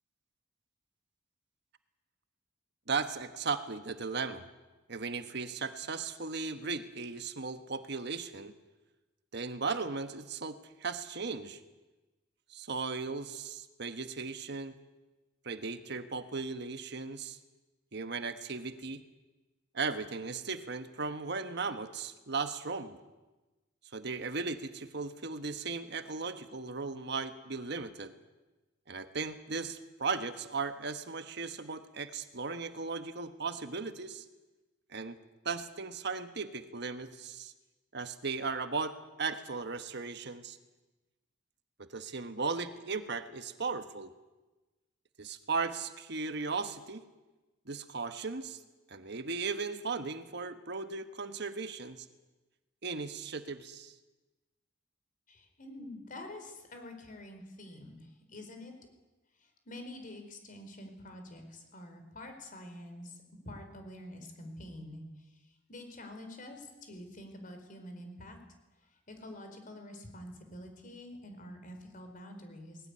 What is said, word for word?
That's exactly the dilemma. Even if we successfully breed a small population, the environment itself has changed. Soils, vegetation, predator populations, human activity, everything is different from when mammoths last roamed. So their ability to fulfill the same ecological role might be limited. And I think these projects are as much as about exploring ecological possibilities and testing scientific limits as they are about actual restorations. But the symbolic impact is powerful. It sparks curiosity, discussions, and maybe even funding for broader conservation initiatives. And that is a recurring theme, isn't it? Many de extinction projects are part science, part awareness campaign. They challenge us to think about human impact, ecological responsibility, and our ethical boundaries.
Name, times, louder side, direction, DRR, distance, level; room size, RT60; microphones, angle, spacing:
voice 1, 2.9-4.4 4.9-8.5 9.3-11.6 12.5-14.8 15.4-17.4 17.9-19.0 19.7-23.0 23.9-28.1 28.9-34.2 34.9-35.2 35.4-37.5 37.9-40.6 41.8-44.1 45.2-47.0 47.7-48.6 48.9-52.0 52.8-53.9, right 4 dB, 60° right, 9 dB, 1.3 m, -37 dB
voice 2, 55.3-58.7 59.4-63.2 63.4-65.0 65.7-68.4 69.1-72.8, left 1 dB, 45° left, 6 dB, 4.6 m, -47 dB
20.0 x 18.0 x 9.9 m, 1.1 s
head